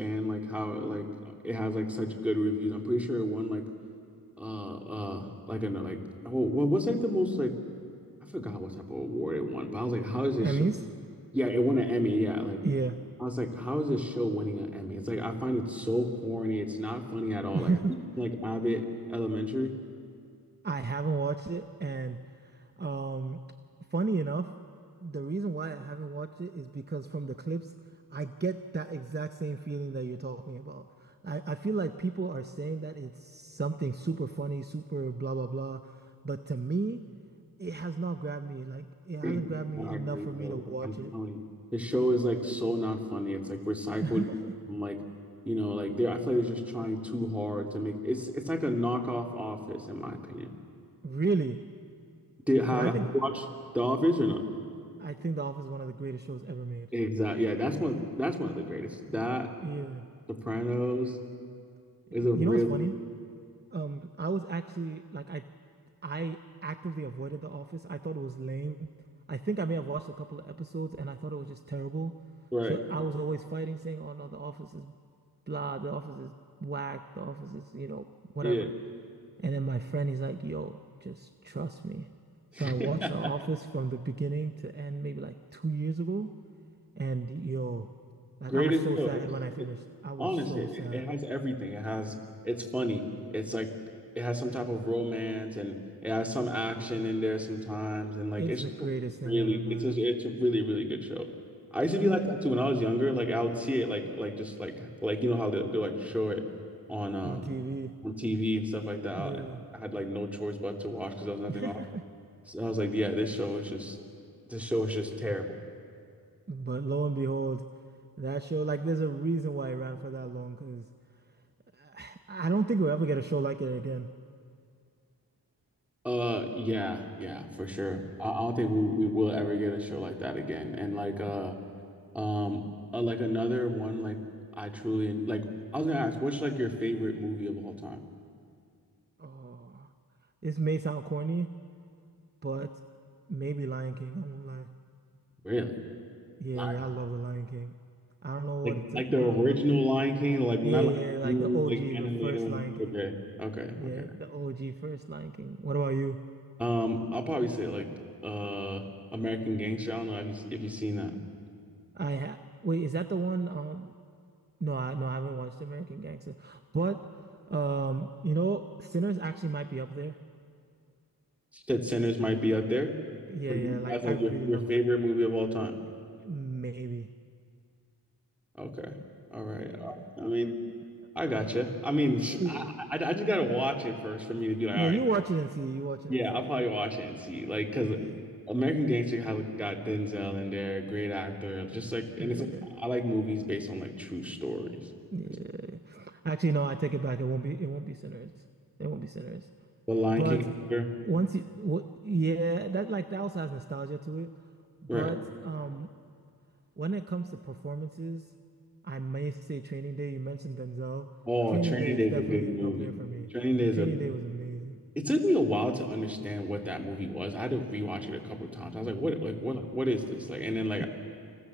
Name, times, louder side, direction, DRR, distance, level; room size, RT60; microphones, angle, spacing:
voice 1, 0.0-3.6 4.4-6.0 6.2-7.5 8.2-10.6 11.3-12.6 13.2-17.8 18.2-19.7 39.2-39.5 39.8-41.4 41.7-44.3 44.7-45.0 45.4-50.5 52.5-53.4 53.7-54.4 56.9-59.5 60.3-61.2 62.1-62.7 72.5-72.8 78.4-78.7 82.5-83.1 88.4-89.2 90.2-92.1 92.4-93.0 93.3-93.7 94.1-95.8 96.0-98.6 99.2-101.3 101.7-106.4 106.9-107.5 108.0-109.4 109.7-111.7 112.5-114.0 114.5-115.5 126.0-131.5 132.1-132.6 132.9-134.2 134.6-135.5 135.7-138.0 145.4-145.8 146.5-146.7 148.6-150.9 151.2-154.0 156.6-157.9 158.2-161.1 171.5-172.9 173.5-175.7 178.6-179.0 179.3-180.6 181.1-185.0 186.1-188.0 188.5-194.9 199.9-200.4 200.7-200.9 204.9-205.1 211.3-212.9 213.3-213.9 215.0-220.9, equal, 5° right, 1 dB, 3.1 m, -30 dB
voice 2, 10.4-10.8 12.6-13.0 17.5-17.9 20.6-23.4 23.9-24.5 25.0-27.7 28.1-37.0 37.6-41.1 44.0-44.5 51.0-51.6 52.7-53.0 55.0-56.9 59.6-60.1 62.3-62.9 63.7-65.4 66.0-68.9 69.3-72.1 72.7-74.9 75.5-76.3 76.6-78.0 78.4-78.7 79.4-82.1 82.5-86.3 87.0-87.9 88.4-91.0 98.4-100.0 101.8-102.1 107.2-107.9 109.1-109.6 111.5-112.0 116.5-117.6 118.2-120.9 121.7-124.1 127.9-128.2 131.2-131.4 139.2-139.9 140.4-141.5 142.4-142.7 143.3-144.7 146.4-147.7 148.2-149.8 150.6-152.9 153.8-156.2 161.9-162.4 162.6-163.9 164.6-167.0 167.5-170.2 173.3-174.6 176.2-177.1 179.5-180.0 182.3-182.7 184.7-186.5 187.9-188.1 192.2-192.7 195.1-198.4 198.8-199.5 200.2-200.4 201.0-204.3 204.8-205.2 205.4-205.9 206.8-208.3 208.8-211.1 211.5-213.3 213.7-214.8 220.8-220.9, right 4 dB, 25° right, 9 dB, 0.8 m, -33 dB
29.0 x 26.5 x 7.3 m, 2.3 s
wide cardioid pair, 65°, 41 cm